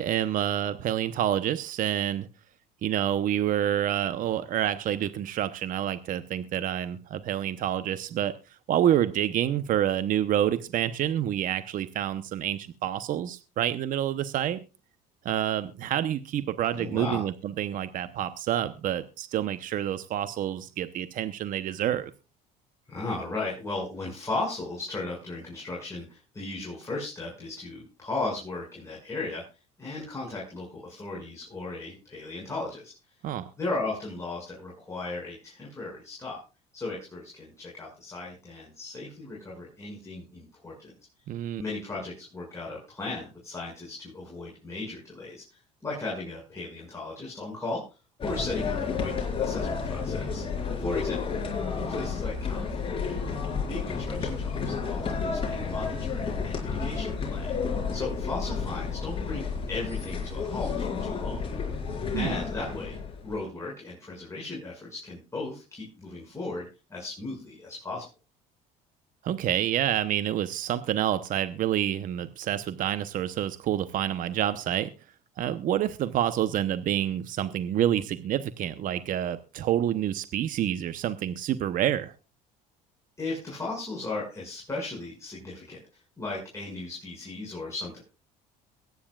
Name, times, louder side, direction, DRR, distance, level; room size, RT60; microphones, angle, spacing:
voice 1, 0.0-2.3 2.8-8.3 8.7-14.6 15.2-22.1 33.2-33.5 41.3-41.6 62.1-62.4 69.2-74.9 75.4-82.1, right 11 dB, 55° right, 12 dB, 0.9 m, -28 dB
voice 2, 16.8-17.2 22.9-29.4 29.8-32.9 33.6-36.4 36.7-40.9 41.6-49.1 49.4-51.3 51.7-53.2 53.7-61.5 62.1-63.0 63.2-68.1 83.2-88.0, left 2 dB, 15° left, -4 dB, 6.2 m, -36 dB
sound 1, 48.2-63.4, left 5 dB, 35° left, 4.4 m, -31 dB
23.0 x 9.8 x 2.4 m, 0.30 s
supercardioid pair, 95°, 17 cm